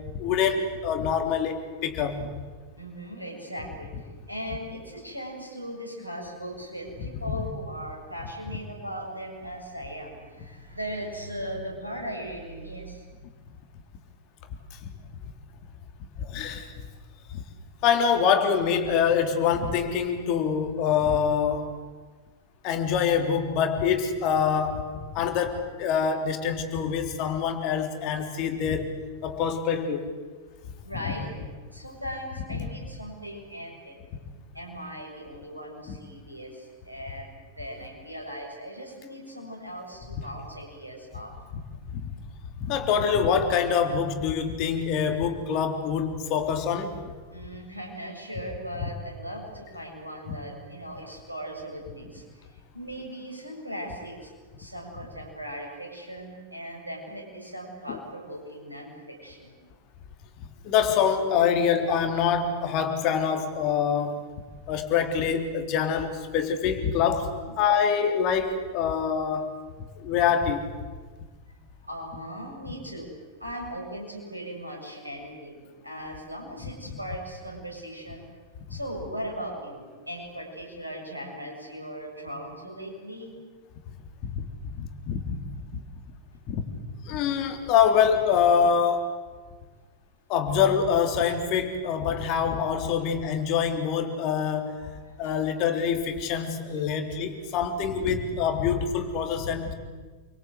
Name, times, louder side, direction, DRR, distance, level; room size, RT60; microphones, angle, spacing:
voice 1, 0.1-2.3 14.7-14.9 16.2-16.7 17.3-17.4 17.8-21.7 22.6-24.9 25.1-28.9 29.2-30.1 41.5-41.6 41.9-42.1 42.6-47.0 50.3-50.4 57.9-58.0 60.6-64.3 64.7-67.3 67.6-69.5 69.9-70.7 76.6-76.7 84.2-84.5 84.8-85.4 85.7-85.8 86.5-86.6 87.1-89.2 90.3-94.8 95.2-99.7, left 7 dB, 40° left, 6 dB, 3.5 m, -25 dB
voice 2, 2.8-13.0 30.8-31.3 31.7-34.0 34.5-41.3 47.3-54.3 54.6-59.6 67.4-67.5 71.8-73.1 73.4-78.2 78.7-83.3 92.7-93.1 95.0-95.3 97.6-97.8 99.0-99.1, equal, 85° right, 0 dB, 7.9 m, -38 dB
28.5 x 24.5 x 8.1 m, 1.4 s
figure-of-eight pair, 90°, 0 cm